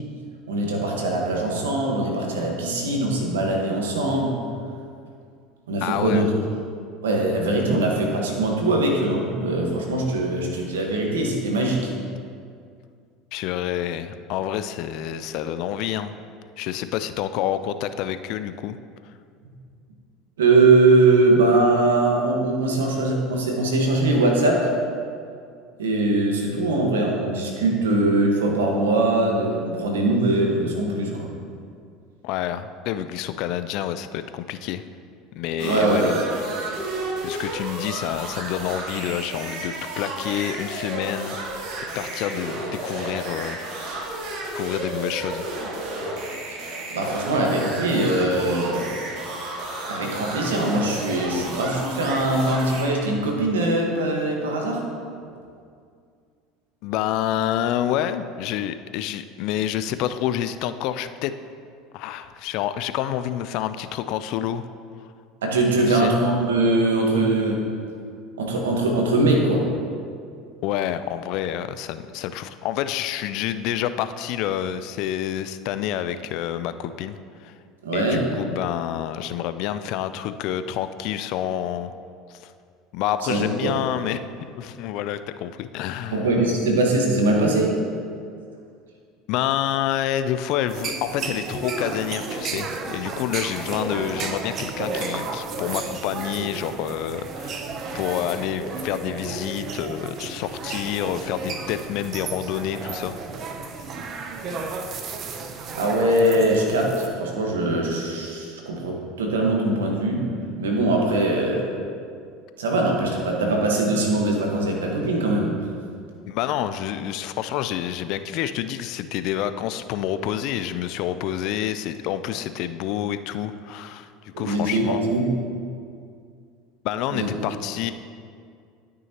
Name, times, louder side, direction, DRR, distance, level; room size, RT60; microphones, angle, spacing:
voice 1, 0.5-4.4 5.7-6.3 7.0-11.9 20.4-24.7 25.8-31.3 35.6-36.3 46.9-48.9 49.9-54.8 65.4-67.6 68.4-69.7 77.8-78.3 83.2-83.7 86.1-87.8 105.7-110.3 110.6-111.6 112.6-115.5 124.3-125.3 127.1-127.3, right 2 dB, 85° right, 0 dB, 1.4 m, -21 dB
voice 2, 5.8-6.3 13.3-16.1 16.6-18.8 32.2-34.8 35.4-36.2 37.2-41.4 41.9-44.1 44.5-45.5 56.8-61.3 61.9-64.6 65.9-66.2 70.6-77.5 77.9-81.9 82.3-82.5 82.9-84.2 84.6-86.3 89.3-97.6 97.9-103.2 116.3-124.1 124.4-125.1 126.8-127.9, left 11 dB, 65° left, 12 dB, 0.4 m, -28 dB
sound 1, 35.6-52.8, right 2 dB, 60° right, 1.6 m, -32 dB
sound 2, 90.7-107.1, right 4 dB, 45° right, 0.8 m, -33 dB
12.0 x 6.2 x 3.0 m, 2.3 s
hypercardioid pair, 80°, 0 cm